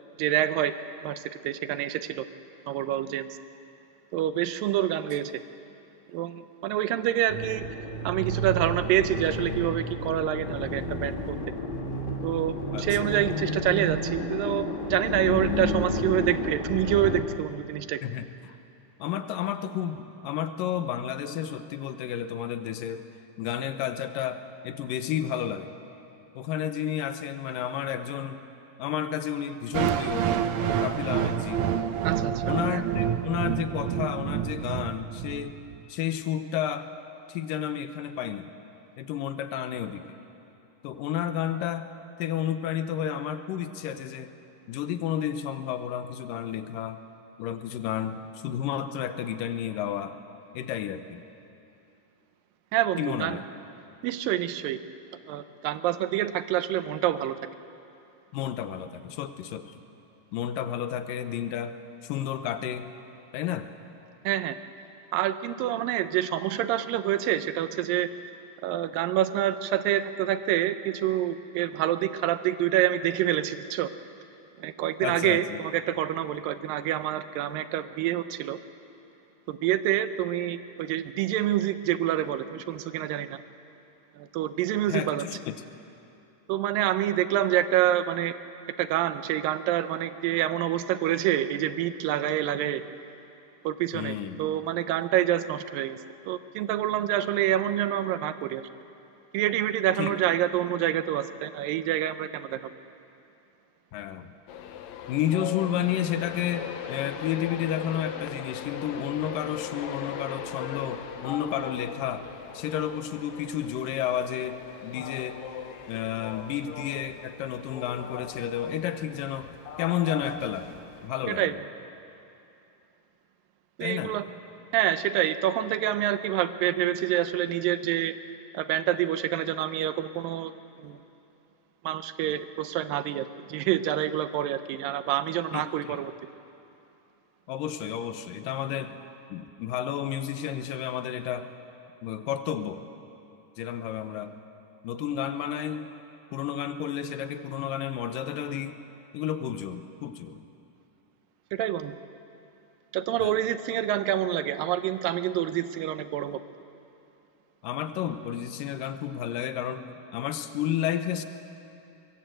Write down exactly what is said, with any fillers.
যে র্যাগ হয় ভার্সিটিতে, সেখানে এসেছিল নগরবাউল জেমস। তো বেশ সুন্দর গান গেয়েছে এবং মানে ওইখান থেকে আর কি আমি কিছুটা ধারণা পেয়েছি যে আসলে কিভাবে কি করা লাগে না লাগে একটা ব্যান্ড করতে। তো সেই অনুযায়ী চেষ্টা চালিয়ে যাচ্ছি। তো জানি না এবার একটা সমাজ কিভাবে দেখবে, তুমি কিভাবে দেখছো বন্ধু জিনিসটাকে? আমার তো আমার তো খুব আমার তো বাংলাদেশে সত্যি বলতে গেলে তোমাদের দেশের গানের কালচারটা একটু বেশিই ভালো লাগে। ওখানে যিনি আছেন মানে আমার একজন আমার কাছে উনি ভীষণ প্রিয়, কাফিল আহমেদজি। আচ্ছা আচ্ছা। ওনার ওনার যে কথা, ওনার যে গান, সে সেই সুরটা ঠিক যেন আমি এখানে পাই না, একটু মনটা টানে ওদিকে। তো ওনার গানটা থেকে অনুপ্রাণিত হয়ে আমার খুব ইচ্ছে আছে যে যদি কোনোদিন সম্ভব ওরকম কিছু গান লেখা, ওরকম কিছু গান শুধুমাত্র একটা গিটার নিয়ে গাওয়া, এটাই আর কি। হ্যাঁ বন্ধু, গান নিশ্চয়ই নিশ্চয়ই গান বাজনার দিকে থাকলে আসলে মনটাও ভালো থাকে। মনটা ভালো থাকে, সত্যি সত্যি মনটা ভালো থাকে, দিনটা সুন্দর কাটে, তাই না? হ্যাঁ হ্যাঁ। আর কিন্তু মানে যে সমস্যাটা আসলে হয়েছে সেটা হচ্ছে যে গান বাজনার সাথে থাকতে থাকতে কিছু এর ভালো দিক খারাপ দিক দুইটাই আমি দেখে ফেলেছি, বুঝছো? কয়েকদিন আগে তোমাকে একটা ঘটনা বলি। কয়েকদিন আগে আমার গ্রামে একটা বিয়ে হচ্ছিল। তো বিয়েতে তুমি ওই যে ডিজে মিউজিক যেগুলারে বলে, তুমি শুনছো কিনা জানি না, তো ডিজে মিউজিক বাজাচ্ছে। তো মানে আমি দেখলাম যে একটা মানে একটা গান, সেই গানটার মানে যে এমন অবস্থা করেছে এই যে বিট লাগায়ে লাগায়ে ওর পিছনে, তো মানে গানটাই জাস্ট নষ্ট হয়ে গেছে। তো চিন্তা করলাম যে আসলে এমন যেন আমরা না করি, আসলে ক্রিয়েটিভিটি দেখানোর জায়গা তো অন্য জায়গাতেও আছে, তাই না? এই জায়গায় আমরা কেন দেখাবো? হ্যাঁ, নিজ সুর বানিয়ে সেটাকে ক্রিয়েটিভিটি দেখানো একটা জিনিস, কিন্তু অন্য কারো সুর, অন্য কারো ছন্দ, অন্য কারো লেখা, সেটার উপর শুধু কিছু জোরে আওয়াজে ডিজে বিট দিয়ে একটা নতুন গান করে ছেড়ে দেওয়া, এটা ঠিক যেন কেমন যেন একটা লাগে, ভালো লাগে। হ্যাঁ সেটাই। তখন থেকে আমি আর কি ভেবেছি যে আসলে নিজের যে ব্যান্ডটা দিব সেখানে যেন আমি এরকম কোনো মানুষকে প্রশ্রয় না দিই আর কি, যে যারা এগুলো করে আর কি, যারা বা আমি যেন না করি পরবর্তীতে। অবশ্যই অবশ্যই, এটা আমাদের ভালো মিউজিশিয়ান হিসেবে আমাদের এটা কর্তব্য, যেরকম ভাবে আমরা নতুন গান বানাই, পুরোনো গান করলে সেটাকে পুরোনো গানের মর্যাদাটাও দিই, এগুলো খুব জরুরি, খুব জরুরি। সেটাই বন্ধু। তা তোমার অরিজিৎ সিং এর গান কেমন লাগে? আমার কিন্তু আমি কিন্তু অরিজিৎ সিং এর অনেক বড় ভক্ত। আমার তো অরিজিৎ সিং এর গান খুব ভালো লাগে, কারণ আমার স্কুল লাইফে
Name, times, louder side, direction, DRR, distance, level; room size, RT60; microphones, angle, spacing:
voice 1, 0.2-0.7 1.0-2.3 2.7-3.3 4.1-5.4 6.1-7.7 8.0-11.4 12.2-18.0 32.0-32.4 32.7-32.8 52.7-53.4 54.0-54.8 55.3-57.4 64.2-64.6 65.1-68.1 68.6-73.9 74.6-78.6 79.5-83.4 84.2-85.2 86.5-88.3 88.8-92.9 93.6-96.0 96.3-98.7 99.3-102.7 121.3-121.5 123.8-124.2 124.7-128.1 128.5-131.0 131.8-136.2 151.5-152.0 152.9-156.4, right 12 dB, 90° right, 12 dB, 2.5 m, -27 dB
sound 1, 7.3-17.2, equal, 25° left, 1.1 m, -31 dB
voice 2, 18.0-18.6 19.0-23.1 23.4-25.7 26.3-28.4 28.8-31.7 32.5-35.6 35.9-36.9 37.3-38.5 39.0-40.0 40.8-41.9 42.2-44.3 44.7-47.0 47.4-50.2 50.5-51.2 53.0-53.4 58.3-59.8 60.3-62.9 63.3-63.7 75.0-75.6 84.9-85.5 93.9-94.4 100.0-100.1 103.9-104.3 105.1-112.3 112.5-115.4 115.9-119.5 119.8-120.8 121.0-121.5 123.8-124.1 135.5-136.0 137.5-139.0 139.3-141.5 142.0-142.8 143.6-144.3 144.8-145.9 146.3-148.8 149.1-150.4 153.2-153.3 157.6-161.2, left 10 dB, 85° left, 10 dB, 2.6 m, -31 dB
sound 2, 29.7-35.8, right 9 dB, 70° right, 2.1 m, -28 dB
Train, 104.5-121.1, left 9 dB, 70° left, 2.0 m, -39 dB
24.0 x 21.5 x 7.7 m, 2.8 s
omnidirectional pair, 3.9 m